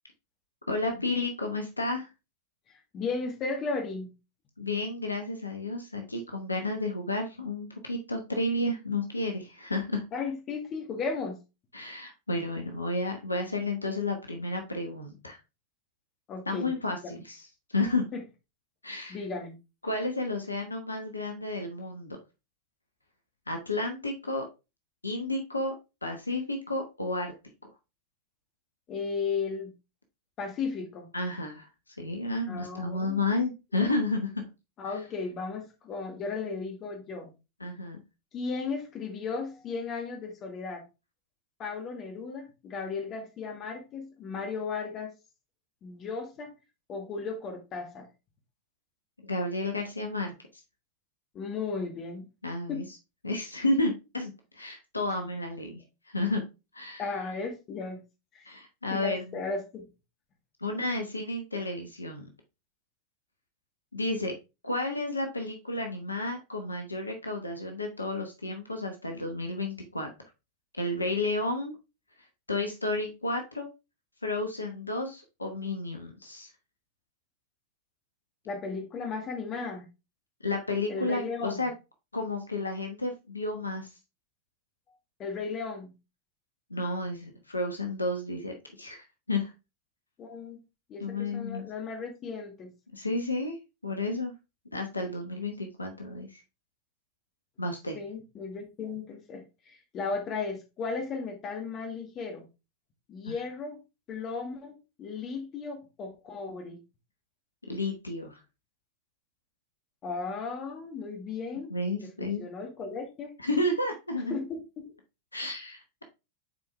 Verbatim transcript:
Hola Pili, ¿cómo está? Bien, ¿usted, Glory? Bien, gracias a Dios. Aquí con ganas de jugar un poquito trivia, ¿no quiere? Ay, sí, sí, juguemos. Bueno, bueno, voy a, voy a hacerle entonces la primera pregunta. Ok, Está muy fácil. dígame. ¿Cuál es el océano más grande del mundo? ¿Atlántico, Índico, Pacífico o Ártico? El Pacífico. Ajá, sí, ah, no estamos Ah, mal. ah, ok, vamos con, yo ahora le digo yo. Ajá. ¿Quién escribió Cien años de soledad? ¿Pablo Neruda, Gabriel García Márquez, Mario Vargas Llosa o Julio Cortázar? Gabriel García Márquez. Muy bien. Ah, ¿ves? ¿Ves? Toda me la leí. Ah, es, ya, A siga ver, usted, ahora sí. una de cine y televisión. Dice, ¿cuál es la película animada con mayor recaudación de todos los tiempos hasta el dos mil veinticuatro? ¿El Rey León, Toy Story cuatro, Frozen dos o Minions? La película más animada, La El Rey película, o sea, León. como que la gente vio más. El Rey León. No, dice Frozen dos dice aquí. Mm, y eso que son la- Muy- las más recientes. Sí, sí, por eso. Hasta el dos mil veinticuatro dice. Va usted. Sí, muy recientes. eh. La otra es, ¿cuál es el metal más ligero? ¿Hierro, plomo, litio o cobre? Litio. Ah, muy bien. Le ¿Veis? ¿Veis? funcionó el colegio.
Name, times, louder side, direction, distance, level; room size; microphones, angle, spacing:
voice 1, 0.7-2.1 4.6-10.0 11.7-15.4 16.5-18.1 18.8-19.2 19.8-22.2 23.5-24.4 25.0-25.7 26.0-27.3 27.6-27.7 31.1-31.7 32.0-34.4 37.6-38.0 49.2-50.3 52.4-52.8 53.2-55.8 56.1-56.4 56.7-57.0 58.4-59.4 60.6-62.2 63.9-64.3 64.6-70.1 70.8-71.7 72.5-73.7 74.2-76.5 80.4-81.7 82.1-83.9 86.7-89.5 91.0-91.6 92.9-93.6 93.8-94.3 94.7-96.4 97.6-98.0 103.3-103.4 107.7-108.4 111.7-112.4 113.4-114.4 115.3-115.8, left 2 dB, 80° left, 1.1 m, -31 dB
voice 2, 2.9-4.1 10.1-11.4 16.3-16.7 17.0-17.2 18.1-18.2 19.1-19.6 28.9-29.7 30.4-31.1 32.5-33.2 34.8-37.3 38.3-40.8 41.6-45.1 45.8-46.5 46.9-48.1 51.3-52.3 52.7-52.8 57.0-58.0 58.3-58.4 58.9-59.9 78.5-79.8 80.9-81.5 85.2-85.9 90.2-90.6 90.9-92.7 97.9-102.5 103.1-103.8 104.1-106.8 110.0-111.7 112.0-113.3 114.3-114.5 114.8-114.9, left 4 dB, 30° left, 1.9 m, -35 dB
6.7 x 4.5 x 3.4 m
figure-of-eight pair, 90°, 0 cm